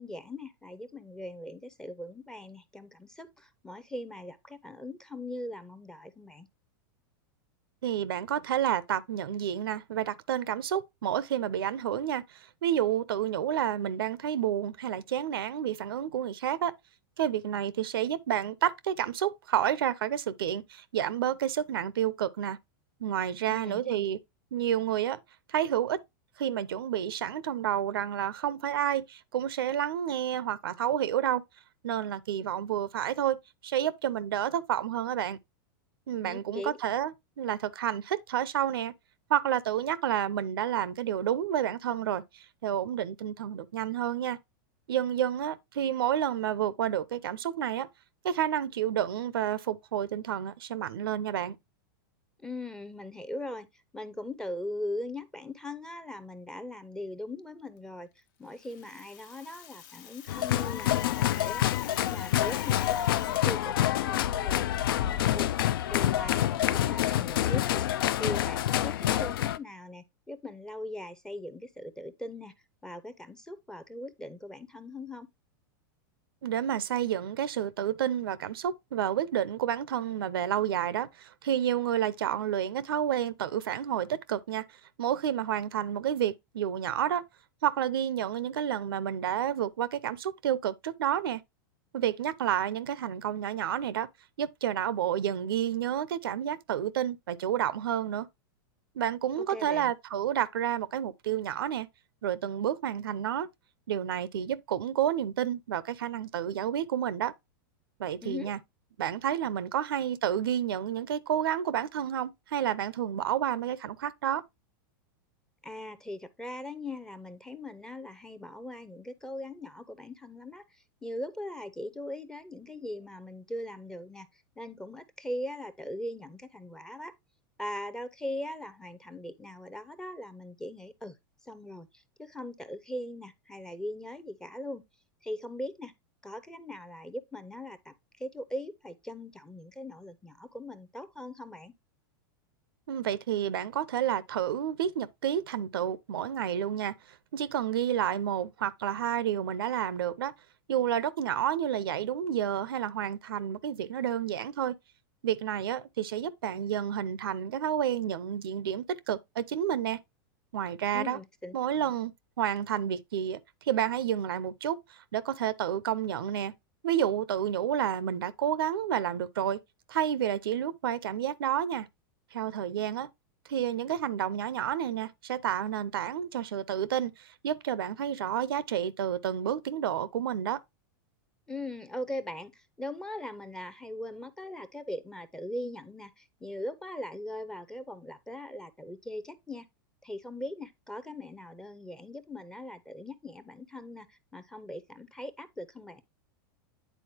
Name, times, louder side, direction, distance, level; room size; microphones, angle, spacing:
voice 1, 0.0-6.5 23.5-24.1 36.2-36.8 52.4-53.7 53.9-58.1 58.4-61.6 62.0-63.2 63.4-67.9 68.2-72.5 72.8-75.3 99.4-99.9 108.2-108.5 115.6-127.1 127.6-131.2 131.4-134.8 135.2-135.9 136.2-141.7 160.9-161.9 181.5-189.7 190.0-196.0, left 1 dB, 5° left, 0.5 m, -40 dB
voice 2, 7.8-12.2 12.6-16.7 17.2-22.6 23.0-24.2 24.5-25.2 25.5-26.0 26.4-31.4 31.8-33.4 33.6-35.4 36.1-37.1 37.4-38.9 39.3-44.4 44.9-47.9 48.2-51.6 76.4-84.6 85.0-87.2 87.6-91.4 91.9-94.1 94.4-98.3 99.0-101.9 102.2-103.5 103.9-107.3 108.0-108.6 109.0-114.4 142.9-146.9 147.3-150.3 150.7-154.7 155.2-160.0 160.5-161.2 161.5-163.4 163.7-164.8 165.1-166.5 166.8-169.6 169.9-171.9 172.3-173.1 173.5-180.6, right 10 dB, 90° right, 0.5 m, -30 dB
Rattle (instrument), 58.5-63.7, left 10 dB, 55° left, 0.8 m, -48 dB
sound 1, 60.3-69.6, left 12 dB, 80° left, 0.4 m, -27 dB
9.0 x 4.0 x 2.7 m
supercardioid pair, 140°, 12 cm